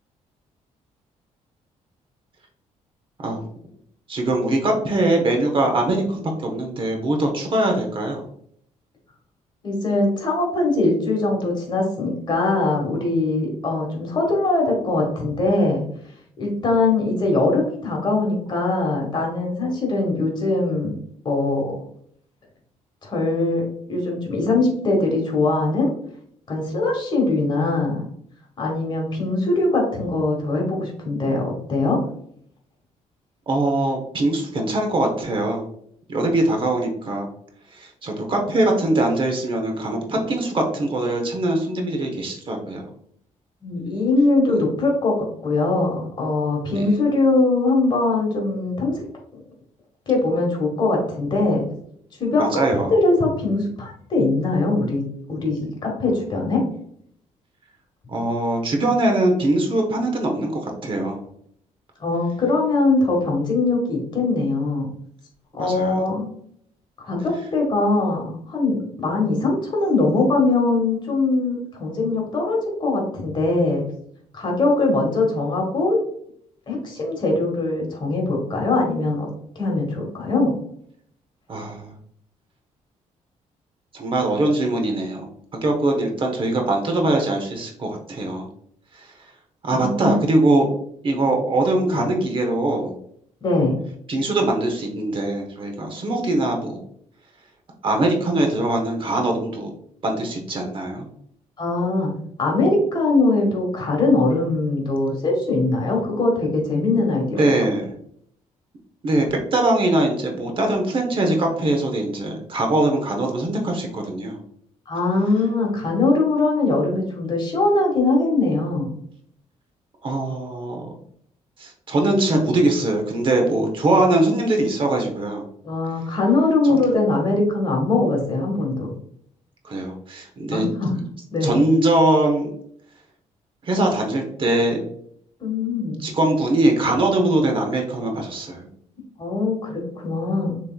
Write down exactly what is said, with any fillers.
아, 지금 우리 카페에 메뉴가 아메리칸밖에 없는데 뭐 더 추가해야 될까요? 이제 창업한 지 일주일 정도 지났으니까 우리 어, 좀 서둘러야 될 것 같은데 일단 이제 여름이 다가오니까 나는 사실은 요즘 뭐 절 요즘 좀 이십, 삼십 대들이 좋아하는 약간 슬러시류나 아니면 빙수류 같은 거 더 해보고 싶은데 어때요? 어, 빙수 괜찮을 것 같아요. 여름이 다가오니까 저도 카페 같은 데 앉아 있으면 간혹 팥빙수 같은 거를 찾는 손님들이 계시더라고요. 음, 이익률도 그, 높을 것 같고요. 어, 네. 빙수류 한번 좀 탐색해 보면 좋을 것 같은데 주변 맞아요. 카페들에서 빙수 파는 데 있나요? 우리 우리 카페 주변에? 어, 주변에는 빙수 파는 데는 없는 것 같아요. 어, 그러면 더 경쟁력이 있겠네요. 맞아요. 어, 가격대가 한 만 이, 삼천 원 넘어가면 좀 경쟁력 떨어질 것 같은데 가격을 먼저 정하고 핵심 재료를 정해 볼까요? 아니면 어떻게 하면 좋을까요? 아, 정말 어려운 질문이네요. 가격은 일단 저희가 만들어 봐야지 알 수 있을 것 같아요. 아, 맞다. 음, 그리고 이거 얼음 가는 기계로 네. 빙수도 만들 수 있는데 저희가 스무디나 뭐 아메리카노에 들어가는 가한 얼음도 만들 수 있지 않나요? 아, 아메리카노에도 가른 얼음도 쓸 수 있나요? 그거 되게 재밌는 아이디어네요. 네, 네, 백다방이나 이제 뭐 다른 프랜차이즈 카페에서도 이제 가거얼음, 간얼음을 선택할 수 있거든요. 아, 간얼음으로 하면 여름에 좀 더 시원하긴 하겠네요. 어, 저는 잘 모르겠어요. 근데 뭐 좋아하는 손님들이 있어가지고요. 아, 간얼음으로 저도 된 아메리카노 안 먹어봤어요, 한 번도. 그래요. 근데 네. 전전 회사 다닐 때 음, 직원분이 간얼음으로 된 아메리카노를 마셨어요. 어, 그랬구나.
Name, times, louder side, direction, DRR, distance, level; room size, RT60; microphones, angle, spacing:
voice 1, 4.1-8.2 33.5-35.7 36.1-37.3 37.7-42.9 46.7-46.9 52.4-52.9 58.1-61.2 65.6-66.0 81.5-82.0 83.9-85.3 85.6-88.5 88.9-89.1 89.6-90.7 91.0-93.0 94.1-96.8 97.8-99.7 100.0-101.1 107.4-107.9 109.0-114.4 120.0-120.9 121.6-125.5 126.7-126.8 129.6-130.7 131.4-132.5 133.6-134.8 136.0-138.7, right 2 dB, 40° right, 3 dB, 0.9 m, -22 dB
voice 2, 9.6-15.8 16.4-20.9 21.2-21.8 23.0-25.9 26.5-28.0 28.6-32.0 43.6-49.0 50.1-51.7 52.2-52.5 52.9-55.0 55.3-56.6 62.0-64.9 65.5-66.3 67.0-73.8 74.3-76.0 76.7-79.3 79.5-80.5 89.7-90.3 91.9-92.0 93.4-93.8 101.6-107.5 114.9-118.9 125.6-128.9 130.5-130.9 131.3-131.5 135.4-136.0 139.2-140.5, left 2 dB, 35° left, 0 dB, 1.4 m, -21 dB
6.6 x 3.1 x 2.3 m, 0.67 s
cardioid pair, 130°, 13 cm